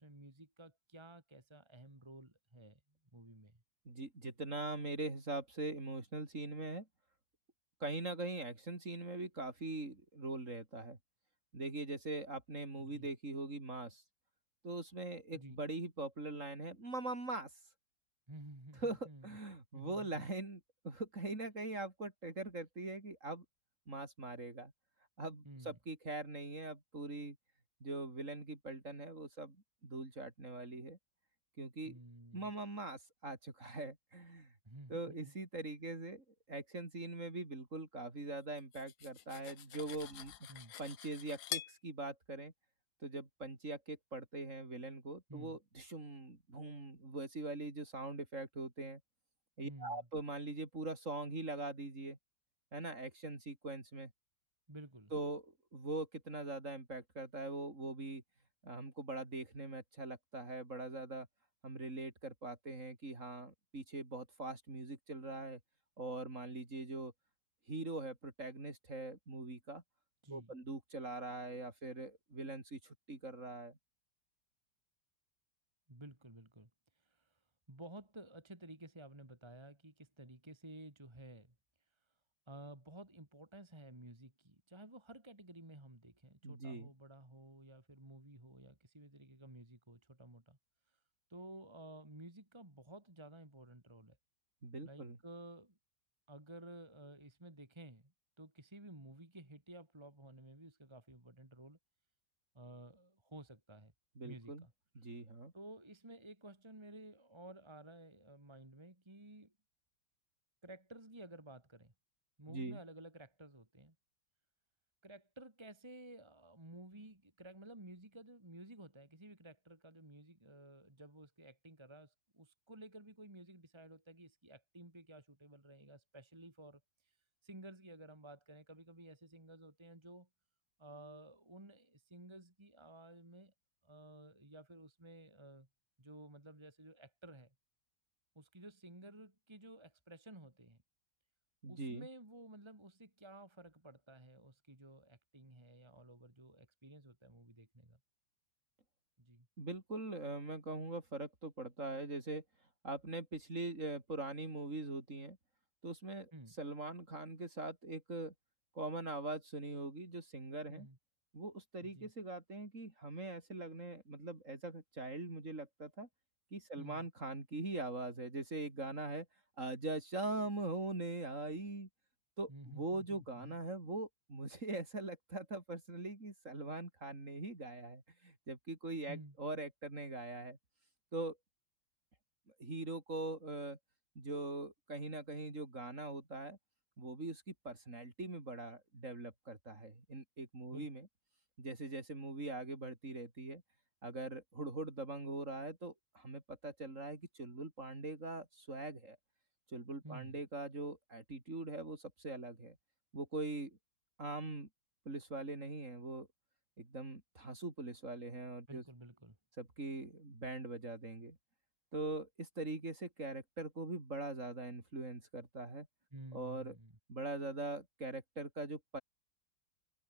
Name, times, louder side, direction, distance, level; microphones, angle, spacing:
voice 1, 0.0-2.8 3.1-3.6 12.8-13.1 15.3-15.6 18.3-19.3 19.7-20.3 25.4-25.8 31.9-32.5 34.6-35.4 40.5-40.7 45.3-45.6 49.6-50.1 54.7-55.1 70.2-70.5 75.9-76.7 77.0-77.4 77.7-81.5 82.5-90.6 91.3-94.2 94.8-95.8 96.3-98.1 98.4-101.8 102.5-103.9 104.2-104.7 105.5-109.5 110.6-111.9 112.4-113.9 115.0-127.2 127.4-130.3 130.8-133.5 133.8-135.7 136.0-137.5 138.3-140.8 141.7-148.0 149.2-149.5 156.3-156.5 160.7-161.0 161.8-162.1 166.8-167.1 172.5-173.6 179.1-179.4 190.7-190.9 200.0-200.4 208.7-209.4 216.1-216.9, right 1 dB, 15° right, 3.0 m, -54 dB
voice 2, 3.9-6.9 7.8-11.0 11.5-14.0 14.6-17.5 18.8-19.0 19.2-23.4 23.9-24.7 25.2-27.4 27.8-29.6 29.8-31.0 31.6-31.9 32.3-34.5 34.9-40.3 40.8-42.5 43.0-49.0 49.6-52.2 52.7-54.1 55.1-55.4 55.7-58.2 58.6-61.3 61.6-65.6 66.0-67.1 67.7-69.8 70.3-73.8 86.4-86.9 94.6-95.2 104.2-104.6 105.0-105.5 112.5-112.8 141.6-142.1 149.6-152.4 152.8-155.4 155.8-156.3 156.6-158.3 158.7-160.9 161.3-166.1 166.5-169.3 169.6-171.9 172.4-180.6 181.1-181.4 182.6-183.8 184.2-186.6 187.0-191.1 191.6-193.6 194.0-199.2 199.7-202.8 203.1-203.8 204.2-204.7 205.1-206.3 206.8-208.8 209.6-211.4 211.9-215.9 216.3-216.7 217.1-219.0, right 2 dB, 40° right, 4.4 m, -42 dB
Cutlery silverware, 38.6-41.8, left 11 dB, 60° left, 1.4 m, -46 dB
omnidirectional pair, 2.1 m